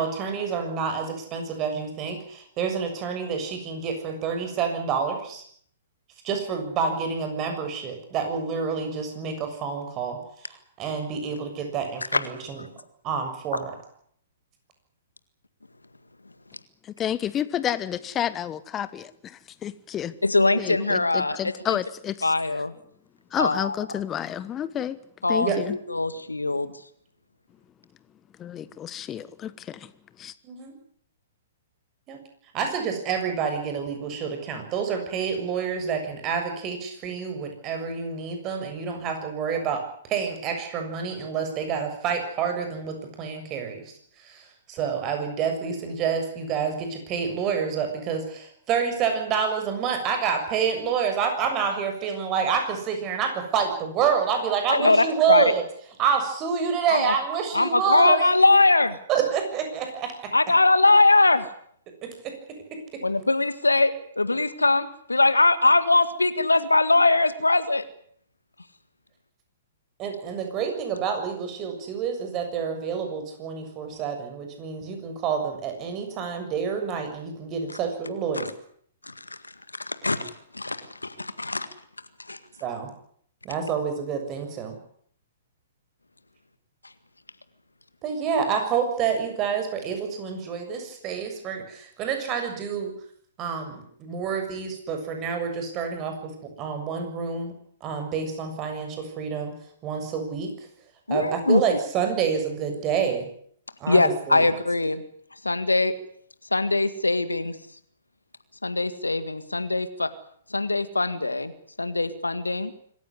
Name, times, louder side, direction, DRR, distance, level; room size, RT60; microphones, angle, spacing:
voice 1, 0.0-5.4 6.2-12.6 13.0-13.7 25.4-25.6 30.4-30.7 32.1-32.2 32.5-39.8 40.1-43.8 44.2-55.6 56.0-58.3 59.1-60.1 62.0-62.3 62.9-63.0 70.0-78.5 82.6-82.9 83.4-84.8 88.0-92.9 93.4-97.5 97.8-99.5 99.8-100.5 101.1-103.3 103.8-104.5, right 6 dB, 30° right, 6 dB, 7.0 m, -28 dB
voice 2, 16.8-20.1 20.6-22.3 23.3-25.0 25.3-25.8 28.4-29.9 30.2-30.3, left 10 dB, 20° left, 15 dB, 1.2 m, -30 dB
voice 3, 20.2-21.4 21.7-21.8 22.2-22.7 23.4-23.8 25.2-26.7 54.7-55.5 56.9-57.1 57.5-59.0 60.3-61.5 63.0-67.8 77.7-77.8 78.3-78.5 79.0-79.4 79.7-81.7 82.2-82.4 90.7-90.8 101.1-101.8 103.9-105.0 105.4-105.9 106.5-107.6 108.6-110.1 110.5-111.5 111.8-112.7, left 2 dB, 90° left, 12 dB, 1.8 m, -22 dB
26.0 x 15.0 x 9.8 m, 0.64 s
figure-of-eight pair, 115°, 0 cm